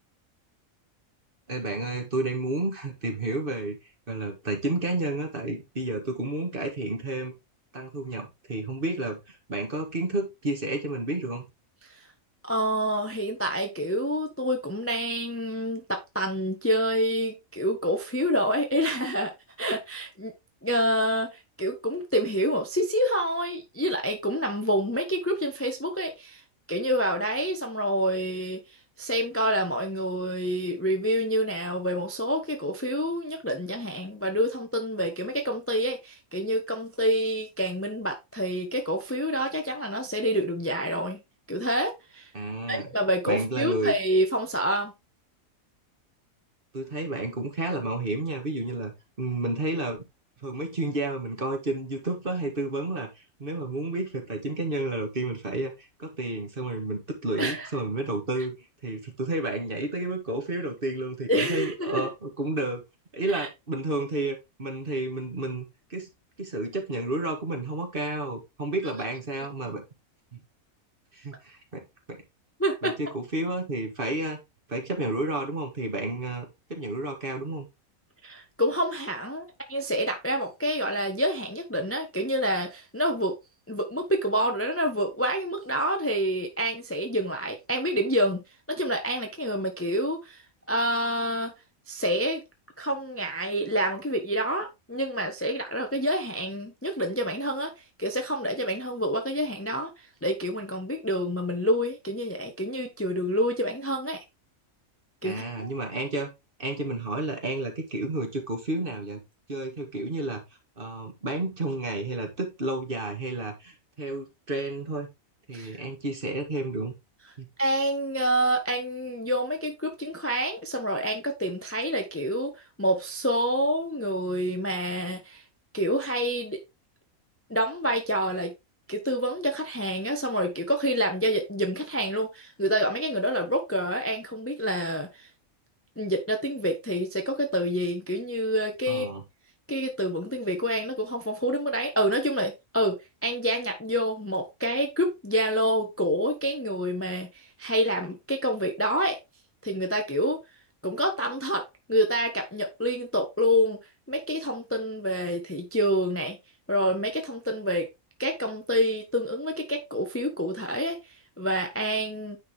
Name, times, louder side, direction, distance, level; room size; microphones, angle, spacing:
voice 1, 1.5-3.8 4.1-7.3 7.7-11.4 42.3-42.9 43.3-43.9 46.7-50.0 50.4-58.6 58.8-62.8 63.1-65.6 65.9-66.1 66.4-69.8 70.3-70.4 71.1-72.2 72.8-74.4 74.7-77.7 105.2-106.3 106.6-109.2 109.5-110.4 110.8-115.1 115.5-116.9 117.4-117.5 138.9-139.2, right 2 dB, 40° right, 2.0 m, -31 dB
voice 2, 12.4-19.3 19.6-20.3 20.6-26.4 26.7-41.2 41.5-42.3 42.7-44.9 57.4-57.7 61.3-62.1 63.3-63.5 72.6-72.9 78.2-83.4 83.7-88.4 88.7-91.5 91.9-92.4 92.8-104.2 105.2-105.7 115.5-115.8 117.6-125.4 125.7-126.6 127.5-128.5 128.9-135.3 136.0-139.1 139.7-149.2 149.6-150.4 150.8-153.8 154.1-156.4 156.7-157.9 158.2-162.4, equal, 10° left, 0.9 m, -27 dB
9.6 x 4.3 x 3.6 m
omnidirectional pair, 1.5 m